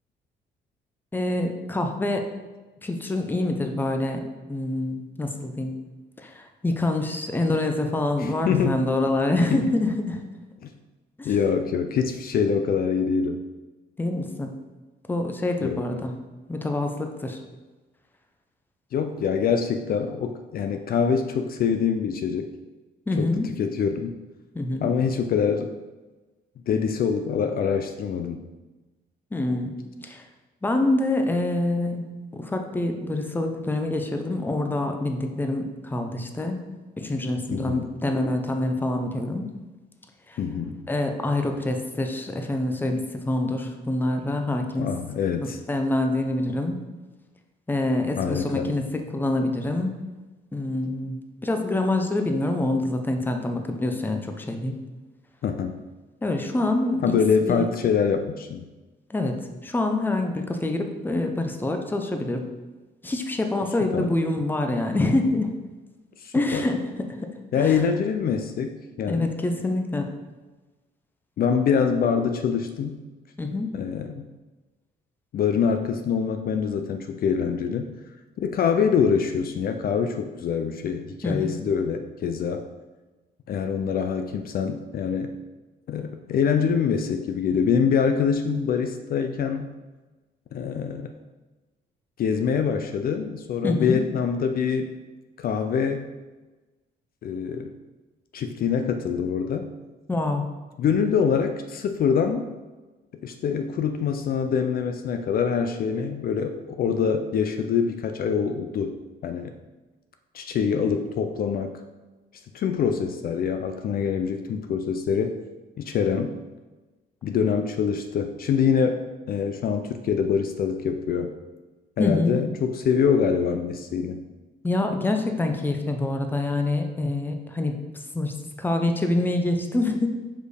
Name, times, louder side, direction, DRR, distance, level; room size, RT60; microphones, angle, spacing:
voice 1, 1.1-2.2 2.8-4.2 4.5-5.7 6.2-10.2 11.2-11.3 14.0-14.5 15.1-16.1 16.5-17.4 23.1-23.5 24.5-24.9 29.3-29.7 30.0-30.2 30.6-36.6 37.0-39.5 40.3-40.4 40.9-44.9 45.4-46.9 47.7-50.0 50.5-51.2 51.4-54.8 56.2-57.0 57.5-57.7 59.1-59.3 59.6-62.4 63.0-65.5 66.3-66.8 67.6-67.7 69.1-70.1 73.4-73.7 81.2-81.5 93.6-94.0 100.1-100.5 122.0-122.3 124.6-127.8 128.1-130.1, left 2 dB, 10° left, 5 dB, 0.6 m, -26 dB
voice 2, 8.2-8.8 9.5-9.6 10.6-10.7 11.2-13.4 15.6-15.9 18.9-22.5 23.2-24.1 24.8-25.7 26.7-28.4 37.5-37.9 40.4-40.8 44.8-45.6 48.2-48.7 55.4-55.8 57.0-58.7 63.9-64.1 66.2-66.7 67.5-69.3 71.4-73.0 73.7-74.3 75.3-77.9 78.4-82.6 83.5-85.3 85.9-89.7 90.5-91.1 92.2-94.9 95.4-96.1 97.2-97.7 98.3-99.7 100.8-102.5 103.2-109.0 109.2-109.5 110.3-111.8 112.5-115.4 115.8-116.4 117.2-119.0 119.3-121.3 122.0-124.2, left 6 dB, 55° left, 6 dB, 0.5 m, -25 dB
5.1 x 4.4 x 5.0 m, 1.2 s
cardioid pair, 130°, 19 cm